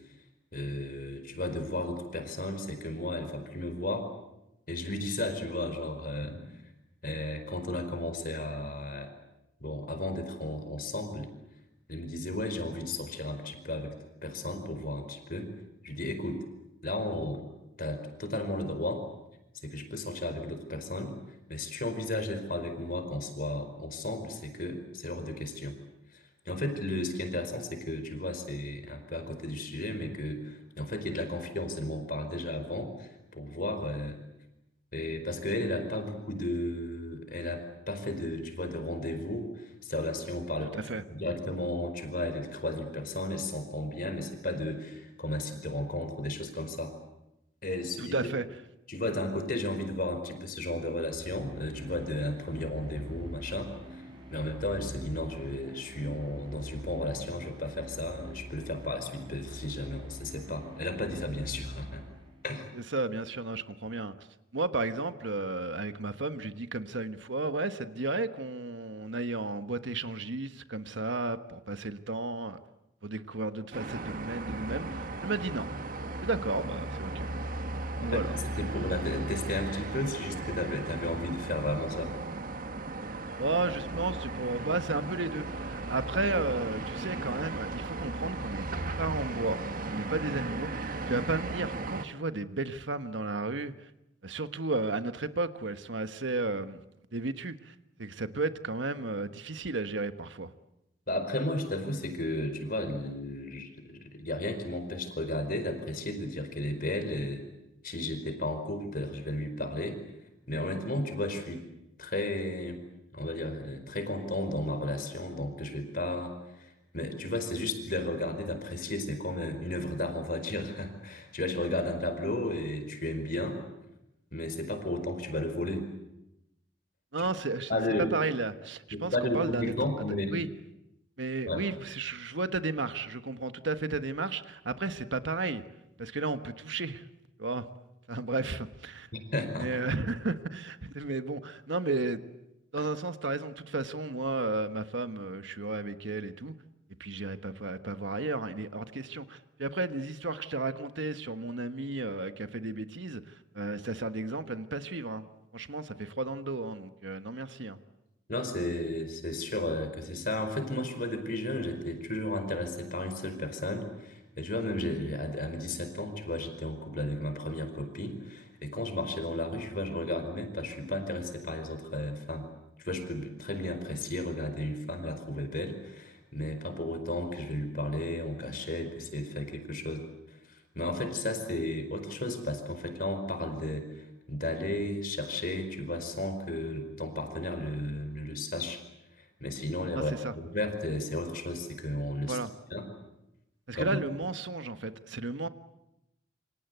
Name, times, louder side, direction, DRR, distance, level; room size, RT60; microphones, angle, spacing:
voice 1, 0.5-4.1 4.7-6.5 7.0-9.1 9.6-11.3 11.9-13.9 14.2-15.5 15.8-16.4 16.8-17.4 17.8-19.0 19.6-21.1 21.5-25.7 26.1-34.2 34.9-40.8 41.1-47.0 47.6-48.2 48.9-54.0 54.3-62.0 62.4-62.7 78.0-82.1 101.1-107.4 107.8-110.0 110.5-111.6 112.0-112.8 113.1-123.6 124.3-125.9 127.2-127.3 127.7-128.1 128.9-130.4 131.5-131.7 139.1-139.7 142.8-142.9 158.3-172.4 172.8-180.1 180.5-188.8 189.2-192.4 192.7-192.9 193.8-194.0, left 1 dB, 50° left, 8 dB, 4.8 m, -34 dB
voice 2, 48.0-48.4 62.7-64.1 64.5-72.6 73.0-75.7 76.2-77.3 78.0-78.3 83.4-88.7 89.0-93.9 94.2-96.8 97.1-100.5 127.1-127.7 128.1-129.7 130.3-130.5 131.2-135.6 136.0-137.0 137.4-137.6 138.1-139.1 139.6-142.2 142.7-146.5 147.0-155.2 155.5-157.8 189.9-190.3 192.3-192.5 193.7-195.5, right 3 dB, 85° right, 11 dB, 1.3 m, -33 dB
sound 1, 50.9-62.6, equal, 25° right, 5.3 m, -44 dB
sound 2, 73.7-92.1, right 2 dB, 50° right, 1.6 m, -36 dB
27.5 x 25.0 x 8.1 m, 0.87 s
head